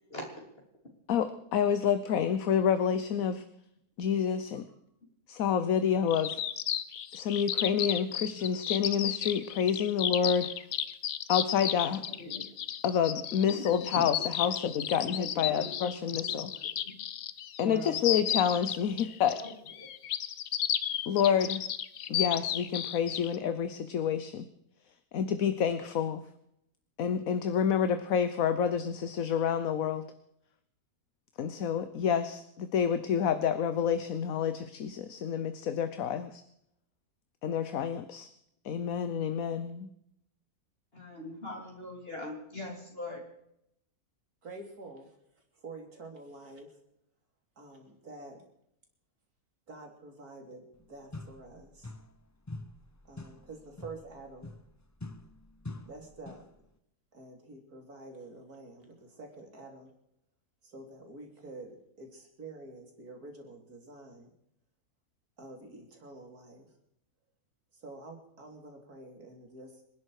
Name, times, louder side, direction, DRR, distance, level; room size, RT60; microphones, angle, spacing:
voice 1, 1.1-3.4 4.0-4.6 5.3-6.4 7.1-10.5 11.3-12.0 12.8-16.5 17.6-19.4 21.1-21.6 22.1-24.5 25.1-26.2 27.0-30.0 31.4-36.4 37.4-38.3 38.6-39.9, left 8 dB, 70° left, 10 dB, 1.3 m, -28 dB
sound 1, 6.1-23.4, left 10 dB, 90° left, 1.4 m, -33 dB
voice 2, 13.9-14.5 14.8-15.0 15.3-15.7 16.2-16.9 17.6-18.0 19.2-19.5 40.9-43.2, left 1 dB, 40° left, -1 dB, 3.3 m, -41 dB
voice 3, 44.4-45.1 45.6-46.7 47.6-48.4 49.7-51.9 53.1-54.5 55.9-56.5 57.1-59.9 60.6-64.3 65.4-66.7 67.7-69.8, right 2 dB, 80° right, 2 dB, 3.7 m, -48 dB
sound 2, 50.7-50.8 51.1-52.2 52.5-56.6, left 2 dB, 20° left, 0.5 m, -46 dB
26.5 x 11.0 x 4.8 m, 0.76 s
omnidirectional pair, 1.6 m